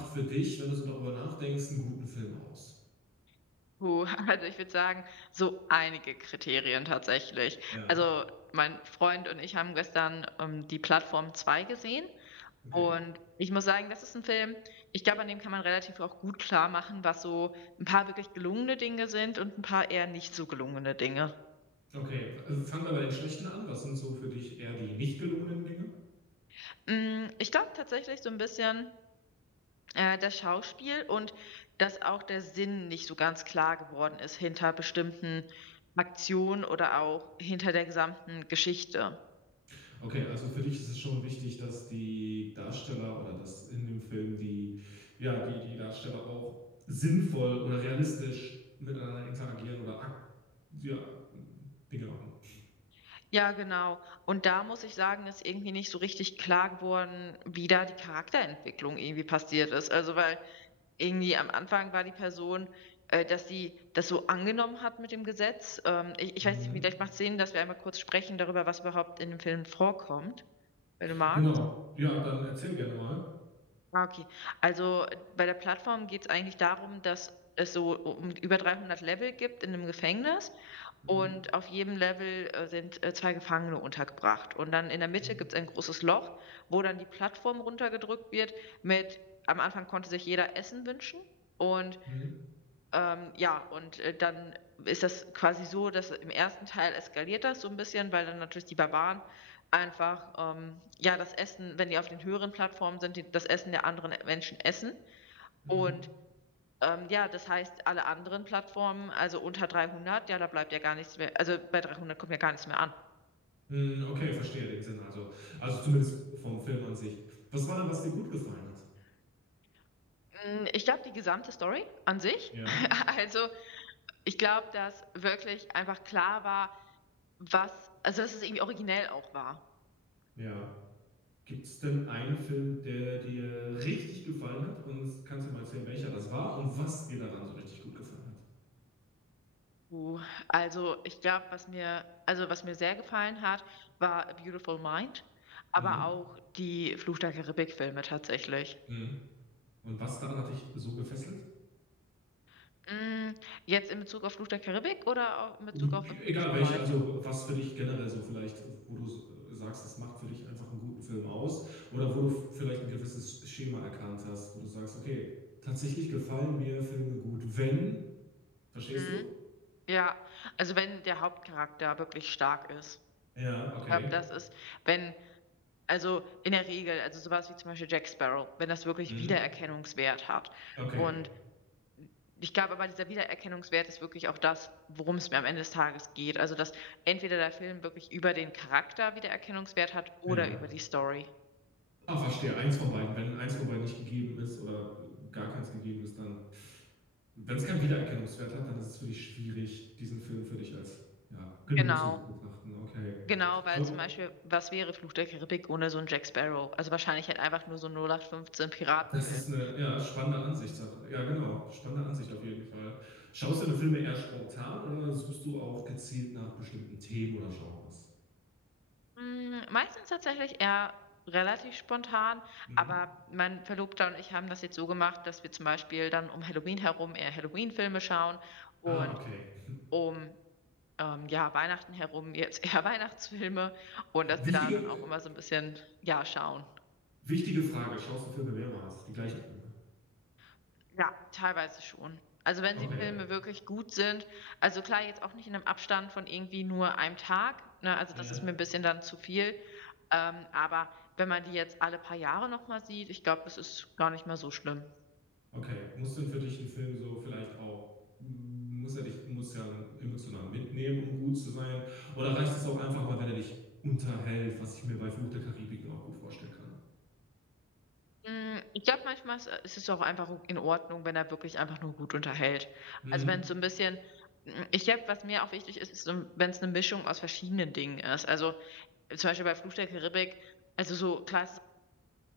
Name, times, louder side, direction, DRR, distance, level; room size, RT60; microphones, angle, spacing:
voice 1, 0.0-2.7 7.7-7.9 12.6-12.9 21.9-25.9 39.7-46.5 46.9-48.5 48.8-50.1 50.7-52.6 66.4-66.8 71.1-71.6 72.0-73.2 81.0-81.3 85.2-85.4 92.1-92.3 105.6-105.9 113.7-117.2 117.5-118.7 122.5-122.8 130.4-130.7 131.5-138.3 145.8-146.0 148.9-149.1 149.8-151.4 155.7-165.3 165.6-168.0 168.7-169.2 173.4-174.1 179.1-179.3 180.8-181.1 190.3-190.5 192.1-196.8 197.4-201.0 201.3-202.1 202.6-203.1 203.7-203.9 209.1-218.0 222.7-222.9 228.9-229.7 234.4-235.0 237.2-239.7 242.9-243.1 248.1-248.4 255.5-257.8 258.2-263.5 263.8-266.8 273.0-273.3, left 1 dB, 50° right, -2 dB, 7.4 m, -36 dB
voice 2, 3.8-8.2 8.5-13.1 13.4-21.3 26.5-28.9 29.9-39.2 53.0-60.7 61.0-70.3 71.0-71.4 73.9-77.3 77.6-89.2 89.5-91.2 91.6-92.0 92.9-106.1 106.8-112.9 120.3-123.9 124.3-126.7 127.4-127.7 128.0-129.6 139.9-145.1 145.5-148.7 152.9-156.0 156.3-156.8 168.9-169.2 169.9-173.0 173.9-175.1 175.9-181.3 182.0-182.1 182.4-191.3 201.8-202.2 203.3-209.4 219.2-220.9 221.3-229.1 229.9-230.3 231.0-234.7 235.1-236.6 240.4-240.5 240.9-242.2 242.5-247.5 247.8-250.9 251.2-254.9 268.2-280.5 280.8-281.6, left 6 dB, 60° left, 17 dB, 0.5 m, -33 dB
11.5 x 11.0 x 8.6 m, 1.0 s
head